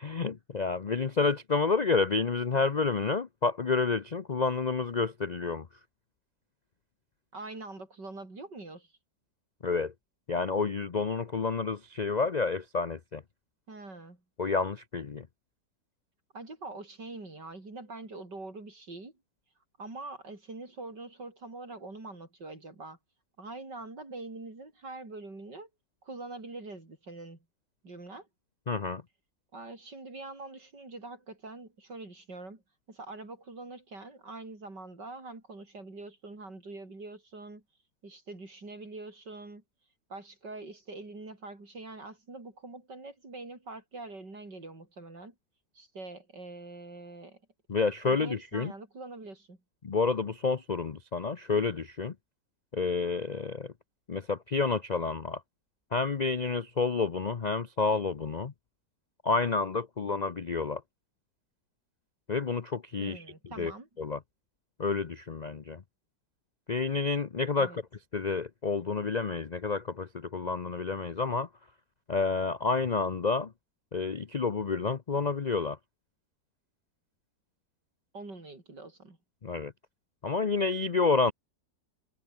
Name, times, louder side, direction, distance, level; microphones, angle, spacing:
voice 1, 0.0-5.7 9.6-9.9 10.3-13.2 14.4-15.3 28.7-29.0 47.7-48.7 49.8-52.1 52.7-53.7 54.1-55.4 55.9-58.5 59.2-60.8 62.3-63.2 63.6-63.7 64.0-64.2 64.8-65.8 66.7-67.8 68.1-71.5 72.1-73.5 73.9-75.8 79.4-79.7 80.2-81.3, left 4 dB, 85° left, 0.3 m, -29 dB
voice 2, 7.3-8.9 13.7-14.2 16.3-19.1 19.8-23.0 23.4-25.7 26.0-27.4 27.8-28.3 29.5-32.6 32.9-37.6 38.0-39.6 40.1-45.3 45.7-47.4 48.0-49.6 63.0-63.9 67.6-67.8 78.1-79.2, right 2 dB, 70° right, 6.4 m, -44 dB
omnidirectional pair, 1.9 m